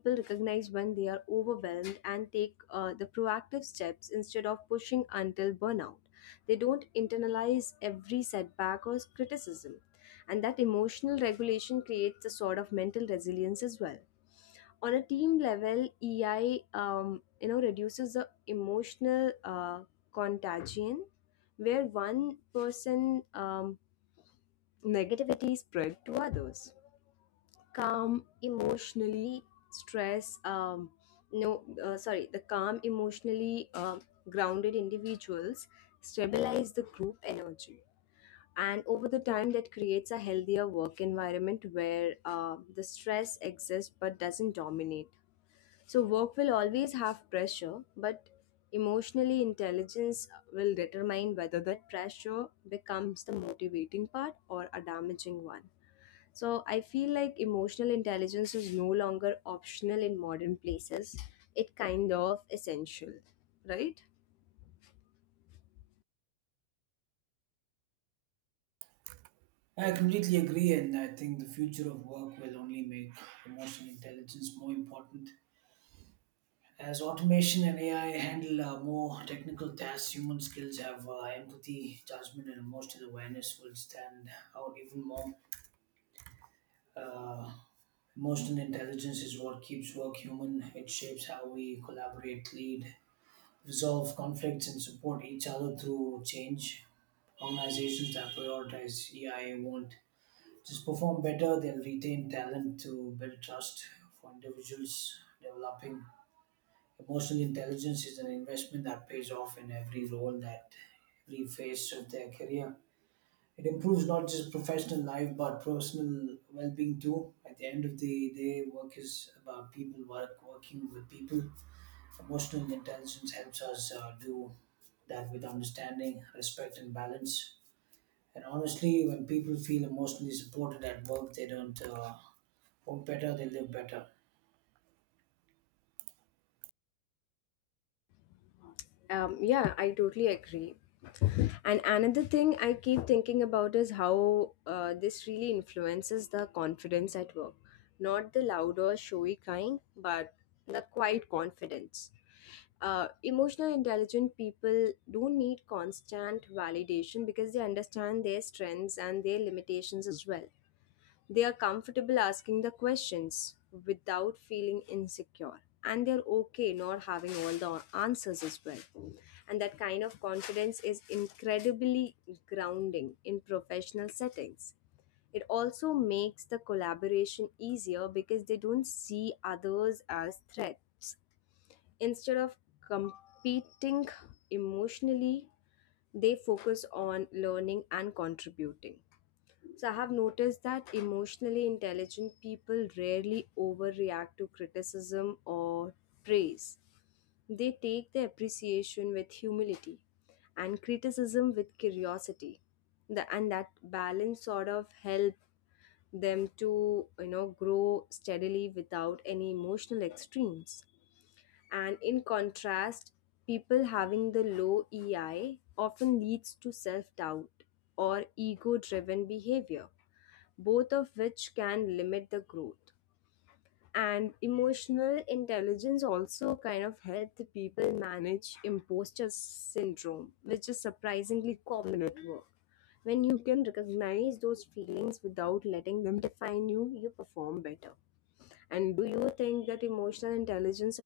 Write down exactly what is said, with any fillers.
People recognize when they are overwhelmed and take uh, the proactive steps instead of pushing until burnout. They don't internalize every setback or criticism. And that emotional regulation creates a sort of mental resilience as well. On a team level, E I um, you know reduces the emotional uh, contagion, where one person um, negativity is spread to others. Calm emotionally stress um no uh, sorry the calm emotionally um grounded individuals stabilize the group energy, and over the time that creates a healthier work environment where uh, the stress exists but doesn't dominate. So work will always have pressure, but emotionally intelligence will determine whether that pressure becomes the motivating part or a damaging one. So I feel like emotional intelligence is no longer optional in modern places. It kind of essential, right? I completely agree, and I think the future of work will only make emotional intelligence more important. As automation and A I handle uh, more technical tasks, human skills have uh, empathy, judgment, and emotional awareness will stand out even more. Uh, Emotional intelligence is what keeps work human. It shapes how we collaborate, lead, resolve conflicts, and support each other through change. Organizations that prioritize A I won't just perform better, they'll retain talent to build trust for individuals. Developing emotional intelligence is an investment that pays off in every role, that every phase of their career. It improves not just professional life but personal well-being too. At the end of the day, work is about people work working with people. Emotional intelligence helps us uh, do that with understanding, respect, and balance. And honestly, when people feel emotionally supported at work, they don't uh, work better; they live better. Um, yeah, I totally agree. And another thing I keep thinking about is how uh, this really influences the confidence at work. Not the loud or showy kind, but the quiet confidence. Uh, emotional intelligent people don't need constant validation because they understand their strengths and their limitations as well. They are comfortable asking the questions without feeling insecure. And they're okay not having all the answers as well. And that kind of confidence is incredibly grounding in professional settings. It also makes the collaboration easier because they don't see others as threats. Instead of competing emotionally, they focus on learning and contributing. So I have noticed that emotionally intelligent people rarely overreact to criticism or praise. They take the appreciation with humility and criticism with curiosity. The, and that balance sort of help them to you know grow steadily without any emotional extremes. And in contrast, people having the low E I often leads to self doubt or ego driven behavior, both of which can limit the growth. And emotional intelligence also kind of help the people manage imposter syndrome, which is surprisingly common at work. When you can recognize those feelings without letting them define you, you perform better. And do you think that emotional intelligence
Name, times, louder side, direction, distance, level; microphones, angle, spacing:
voice 1, 0.0-14.0 14.4-19.9 20.1-21.1 21.6-23.8 24.8-26.7 27.7-29.4 29.7-30.9 31.3-37.8 38.2-45.1 45.9-48.2 48.7-55.6 56.0-61.3 61.6-63.2 63.7-63.9 138.6-138.7 139.1-140.8 141.0-150.3 150.7-152.1 152.3-160.5 161.3-174.6 175.3-180.8 181.0-181.1 182.0-182.5 182.9-185.5 186.1-189.0 189.6-195.9 196.3-196.7 197.5-200.0 200.6-202.6 203.1-205.3 206.1-210.8 211.7-213.0 213.5-217.5 218.0-219.9 220.3-222.7 223.9-232.4 233.1-237.9 238.4-241.0, left 14 dB, 75° left, 2.6 m, -34 dB
voice 2, 69.8-75.4 76.0-76.1 76.8-85.6 86.3-86.4 87.0-87.6 88.2-93.0 93.3-96.9 97.4-100.0 100.4-106.2 107.0-111.0 111.3-112.8 113.6-124.6 125.1-127.6 128.4-132.3 132.9-134.1, right 19 dB, 85° right, 3.1 m, -37 dB
omnidirectional pair, 5.3 m